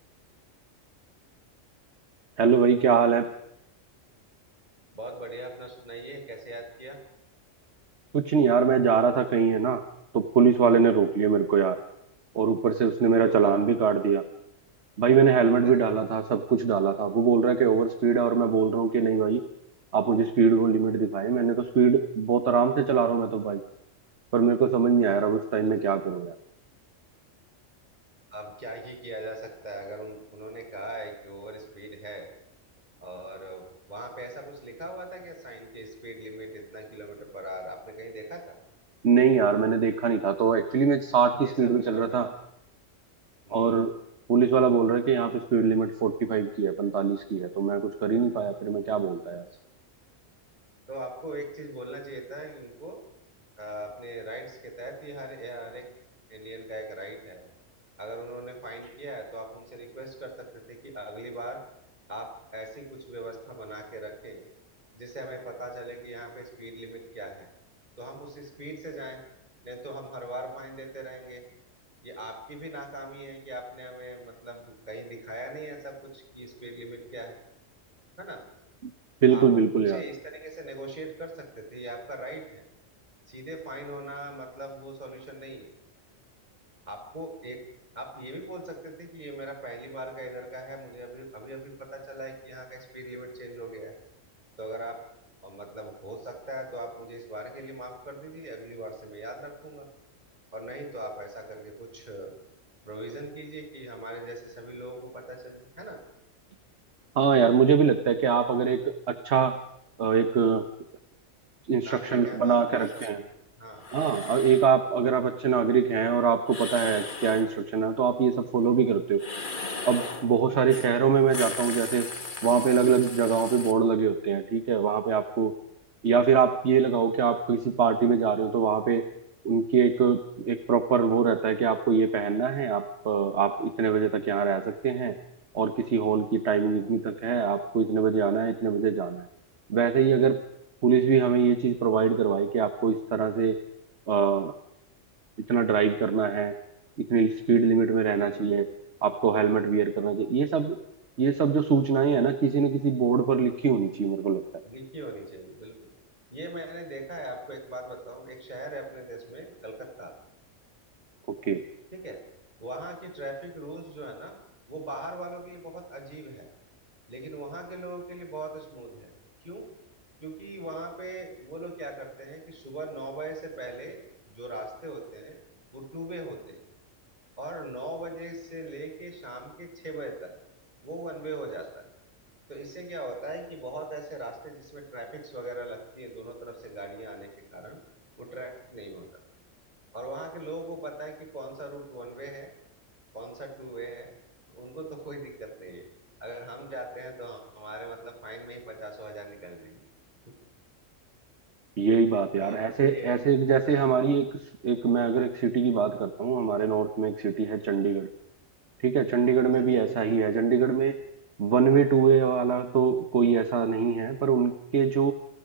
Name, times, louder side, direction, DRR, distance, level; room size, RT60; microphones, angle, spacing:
voice 1, 2.4-3.3 8.1-9.8 10.1-11.8 12.3-14.2 15.0-19.4 19.9-23.6 24.3-26.3 39.0-42.3 43.5-43.9 44.3-49.4 79.2-80.0 107.2-109.6 110.0-110.7 111.7-113.2 113.9-119.3 119.9-122.1 122.4-125.5 126.0-129.1 129.4-135.2 135.5-139.3 139.7-140.4 140.8-143.6 144.1-144.5 145.5-146.5 147.0-148.7 149.0-150.8 151.2-154.4 161.3-161.6 201.8-208.1 208.8-211.0 211.4-215.1, right 6 dB, 60° right, 9 dB, 1.4 m, -23 dB
voice 2, 4.9-7.0 13.1-13.6 15.6-15.9 28.3-32.3 33.0-38.6 41.4-42.2 43.4-43.9 49.3-49.4 50.9-53.0 53.6-55.9 56.3-57.5 58.0-61.6 62.1-64.4 64.9-67.5 68.0-69.2 69.6-71.4 72.0-77.3 78.2-78.4 79.3-79.5 79.7-82.6 83.3-85.7 86.9-87.6 87.9-93.9 94.6-95.0 95.4-99.9 100.5-102.3 102.8-106.0 111.8-113.3 113.6-113.9 120.5-120.6 136.7-136.9 148.0-148.5 154.6-155.7 156.3-160.1 161.9-162.2 162.6-164.4 164.7-166.5 167.1-169.1 169.4-169.6 170.2-175.4 175.7-176.6 177.4-180.3 180.8-181.8 182.5-187.8 188.2-189.0 189.9-192.5 193.1-194.1 194.5-195.9 196.2-199.8 202.4-203.2 203.7-203.9 209.6-209.9, right 2 dB, 35° right, 3 dB, 5.1 m, -40 dB
sound 1, 112.8-113.1 113.8-114.7 116.5-117.5 119.1-120.3 120.7-120.9 121.2-123.7, left 3 dB, 40° left, 1.9 m, -37 dB
29.5 x 22.5 x 5.2 m, 0.82 s
omnidirectional pair, 1.3 m